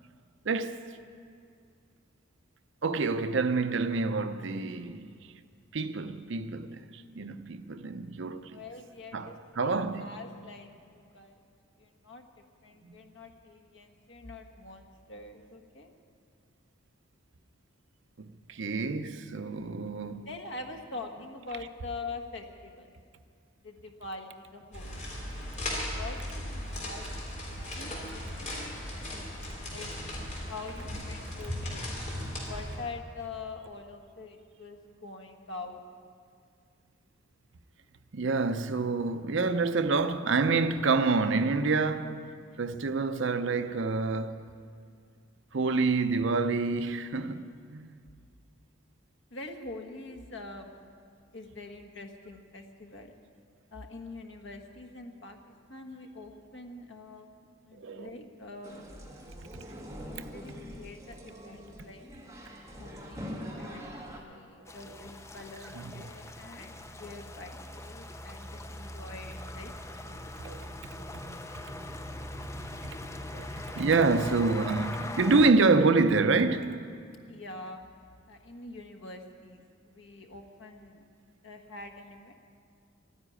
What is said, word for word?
Let's. Okay, okay. Tell me, tell me about the people, people there. You know, people in your Well, place. we are How, how discussing are they? past lives, guys. We're not different. We're not aliens. We're not monsters, okay? Okay, so Well, I was talking about the festival, the Diwali, the Holi. What have you experienced? Like, how do you spend your day? What are the all of the rituals going out? yeah, so yeah, that's a lot. I mean, come on. In India, festivals are like uh, Holi, Diwali. Well, Holi is uh, is very interesting festival. Uh, in universities in Pakistan, we often uh, like uh, celebrate the events like Holi, Diwali, using colors and wear white clothes and just enjoy it. yeah, so uh, you do enjoy Holi there, right? Yeah, uh, in universities, we often uh, had an event.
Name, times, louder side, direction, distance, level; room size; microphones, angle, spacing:
voice 1, 0.4-1.0 2.8-5.3 5.7-8.6 9.1-10.2 12.8-12.9 18.2-20.3 38.1-42.3 42.6-44.4 45.5-48.0 57.7-58.2 59.5-59.6 60.2-60.3 65.7-66.0 70.4-70.7 71.0-71.4 73.3-76.8, right 3 dB, 60° right, 0.6 m, -28 dB
voice 2, 8.5-11.4 11.8-12.3 12.6-15.9 20.2-22.9 23.6-25.2 25.6-27.1 27.7-29.3 29.7-29.9 30.5-31.9 32.4-35.8 49.3-50.8 51.3-53.2 53.7-58.8 60.0-62.0 62.8-63.2 63.6-69.7 70.0-70.3 77.3-77.8 78.3-81.0 81.4-82.3, left 3 dB, 60° left, 1.4 m, -45 dB
sound 1, 24.7-32.8, left 1 dB, 35° left, 3.7 m, -37 dB
sound 2, 58.6-64.2, equal, 15° right, 1.6 m, -43 dB
sound 3, 64.7-75.5, left 1 dB, 15° left, 0.6 m, -41 dB
13.0 x 9.7 x 10.0 m
head